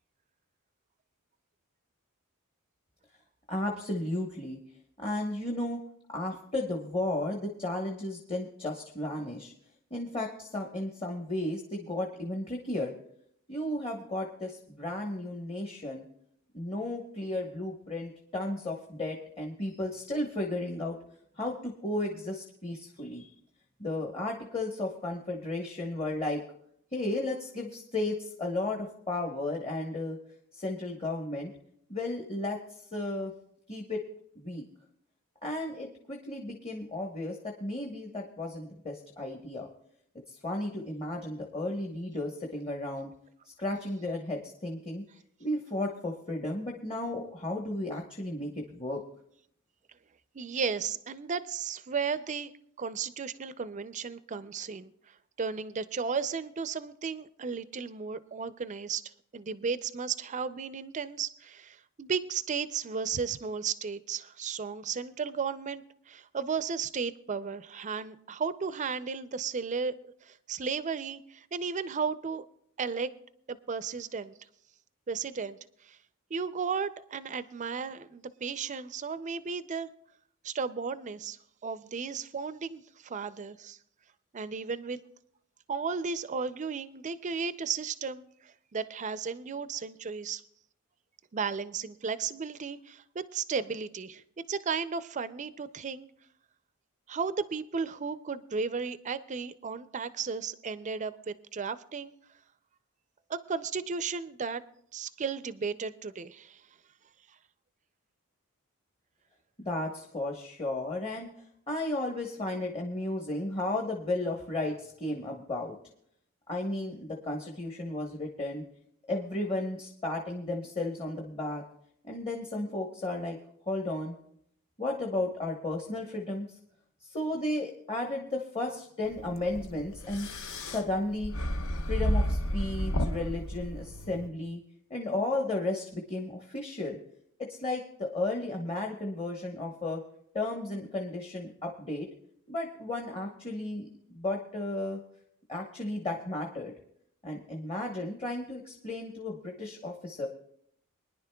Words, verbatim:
Absolutely. And you know, after the war, the challenges didn't just vanish. In fact, some in some ways they got even trickier. You have got this brand new nation, no clear blueprint, tons of debt, and people still figuring out how to coexist peacefully. The Articles of Confederation were like, hey, let's give states a lot of power and uh, central government. Well, let's uh, keep it weak. And it quickly became obvious that maybe that wasn't the best idea. It's funny to imagine the early leaders sitting around, scratching their heads, thinking, we fought for freedom, but now how do we actually make it work? Yes, and that's where the Constitutional Convention comes in, turning the choice into something a little more organized. Debates must have been intense. Big states versus small states, strong central government versus state power, and how to handle the sla- slavery, and even how to elect a persistent president. You got and admire the patience or maybe the stubbornness of these founding fathers. And even with all this arguing, they create a system that has endured centuries, balancing flexibility with stability. It's a kind of funny to think how the people who could bravery agree on taxes ended up with drafting a constitution that's still debated today. That's for sure. And I always find it amusing how the Bill of Rights came about. I mean, the Constitution was written, everyone's patting themselves on the back, and then some folks are like, hold on, what about our personal freedoms? So they added the first ten amendments, and suddenly, freedom of speech, religion, assembly, and all the rest became official. It's like the early American version of a terms and condition update, but one actually, but uh, actually that mattered. And imagine trying to explain to a British officer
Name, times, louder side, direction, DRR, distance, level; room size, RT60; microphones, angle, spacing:
voice 1, 3.5-4.6 5.0-5.8 6.1-9.5 9.9-12.9 13.5-16.0 16.5-21.0 21.4-23.3 23.8-26.4 26.9-30.2 30.5-31.5 31.9-32.6 32.9-33.3 33.7-34.0 34.4-34.6 35.4-39.7 40.3-43.1 43.4-45.0 45.4-49.0 109.6-111.3 111.7-115.8 116.5-118.6 119.1-121.6 122.1-123.4 123.7-124.1 124.8-126.5 127.0-130.3 130.7-131.3 131.9-134.6 134.9-137.0 137.4-140.0 140.3-142.1 142.5-145.0 145.5-146.7 147.2-150.3, left 2 dB, 25° left, 0 dB, 1.0 m, -34 dB
voice 2, 50.3-52.5 52.8-54.9 55.4-59.0 59.3-70.0 70.3-72.5 72.8-73.1 73.5-74.3 75.1-75.6 75.9-76.0 76.3-79.9 80.4-81.4 81.6-83.8 84.3-85.0 85.7-90.4 91.3-94.2 94.5-96.1 97.1-102.1 103.3-104.6 104.9-106.6, right 5 dB, 35° right, 14 dB, 0.4 m, -34 dB
sound 1, 129.1-134.3, equal, 65° left, 0.9 m, -32 dB
24.0 x 10.5 x 2.3 m, 0.69 s
head